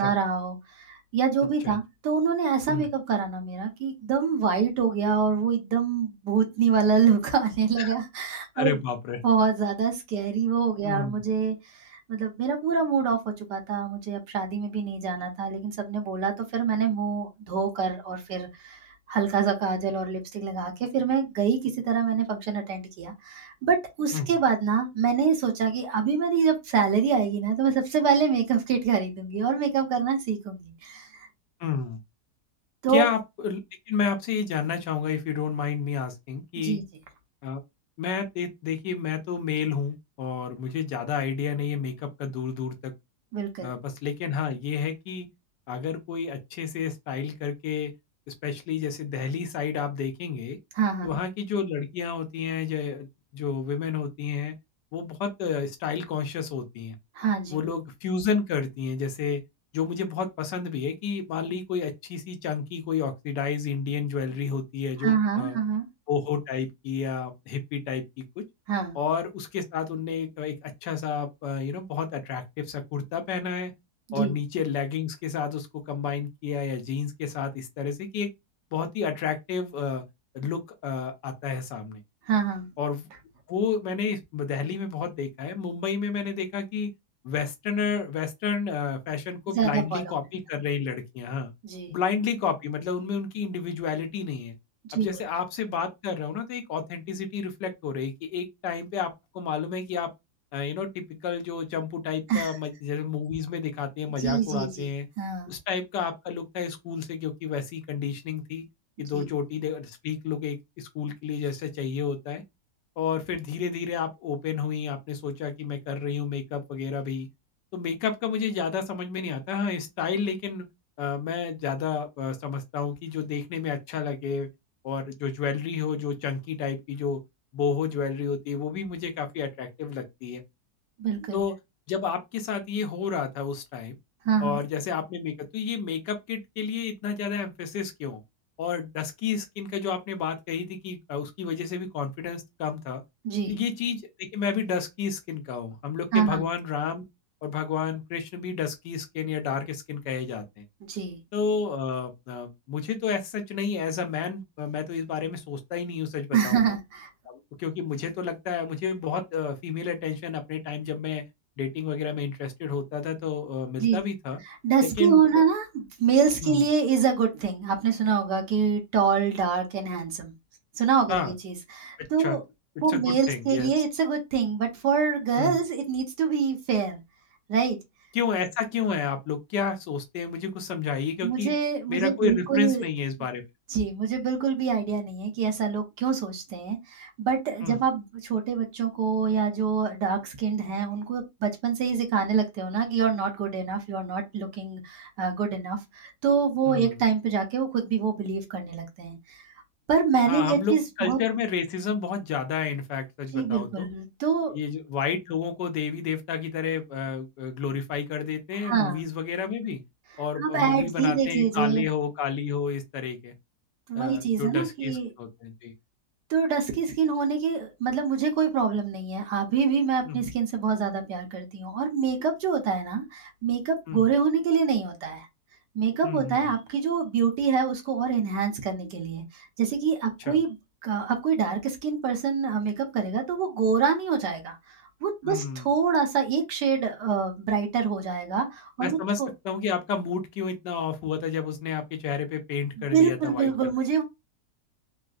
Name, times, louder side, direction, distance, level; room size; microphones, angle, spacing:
voice 1, 0.0-8.8 9.2-31.3 32.8-33.1 36.6-36.8 43.3-43.7 50.8-51.2 57.2-57.7 65.0-65.8 68.7-69.0 74.1-74.3 82.3-82.7 89.5-90.1 91.6-91.9 94.8-95.1 102.3-102.5 104.2-104.9 105.2-105.5 109.1-109.3 131.0-131.4 134.2-134.6 143.2-143.6 146.1-146.5 150.9-151.2 156.3-157.1 163.8-164.0 164.5-170.3 170.8-172.4 172.8-177.0 177.5-177.8 181.2-182.8 183.7-199.4 199.9-201.2 203.3-204.6 208.6-209.0 210.4-211.9 213.9-215.1 216.3-225.3 225.7-230.6 230.8-239.3 242.9-244.0, right 6 dB, 80° right, 1.4 m, -25 dB
voice 2, 8.6-9.2 10.8-11.2 24.1-24.3 31.6-32.0 32.9-33.6 33.9-36.8 37.4-37.6 38.0-42.9 43.6-45.3 45.7-47.9 48.3-50.6 51.0-53.1 53.3-54.5 54.9-56.9 57.5-59.4 59.7-65.6 66.1-68.4 68.9-73.7 74.1-78.3 78.7-80.0 80.3-82.0 82.8-83.1 83.5-86.9 87.2-91.5 91.9-94.5 94.9-100.1 100.5-105.1 105.5-108.6 109.0-112.4 113.0-117.3 117.7-120.7 121.0-124.5 124.8-127.2 127.5-130.4 131.3-131.5 131.9-134.0 134.4-138.2 138.6-143.0 143.5-147.0 147.4-150.6 151.3-156.6 157.3-161.2 161.6-164.4 164.8-165.3 166.4-166.6 171.1-171.3 172.0-172.4 172.9-173.7 175.4-175.6 178.1-181.5 181.9-183.4 187.6-187.8 196.7-197.0 200.3-203.9 204.5-209.8 210.2-213.3 213.9-215.7 220.0-220.2 223.9-224.1 226.0-226.5 230.3-230.4 235.2-235.7 238.8-239.2 239.4-243.5, left 6 dB, 85° left, 1.3 m, -30 dB
3.7 x 2.5 x 2.3 m
omnidirectional pair, 1.8 m